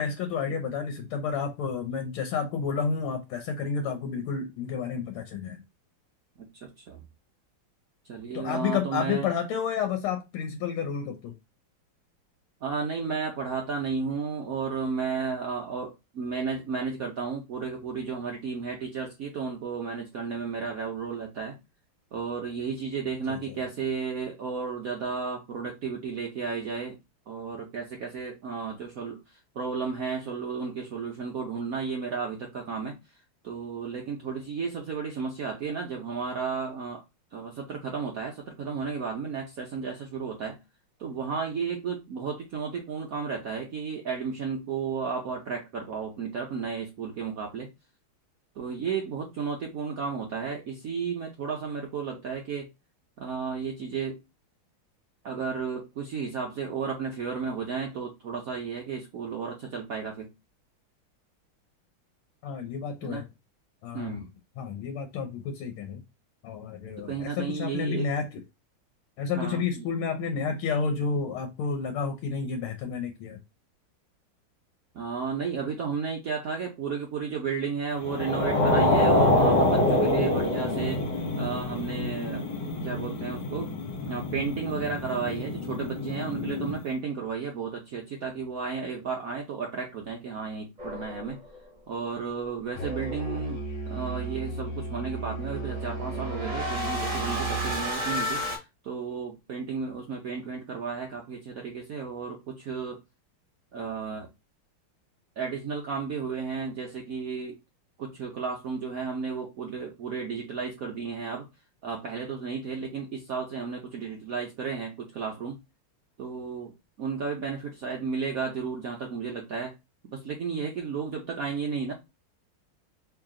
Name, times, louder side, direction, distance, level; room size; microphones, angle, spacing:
voice 1, 0.0-5.6 8.3-11.4 23.3-23.6 62.4-63.2 63.8-64.2 64.6-66.0 66.4-68.2 69.2-73.4, left 6 dB, 90° left, 1.6 m, -30 dB
voice 2, 6.4-7.0 8.1-9.3 12.6-21.6 22.1-27.0 27.3-33.0 33.4-37.0 37.3-40.6 41.0-47.7 48.6-52.7 53.2-54.2 55.2-60.3 63.0-63.2 63.9-64.3 67.0-68.1 69.3-69.9 74.9-81.0 81.4-82.5 82.8-83.7 84.1-91.4 91.9-93.6 93.9-103.0 103.7-104.3 105.4-107.6 108.0-111.5 111.8-115.6 116.2-119.7 120.0-121.9, right 5 dB, 85° right, 0.7 m, -33 dB
sound 1, 78.1-86.8, left 1 dB, 65° left, 1.3 m, -26 dB
sound 2, 90.8-91.7 95.4-98.6, left 1 dB, 30° right, 1.0 m, -32 dB
Musical instrument, 92.7-97.9, right 3 dB, 40° left, 1.2 m, -34 dB
3.2 x 2.9 x 3.6 m
omnidirectional pair, 2.3 m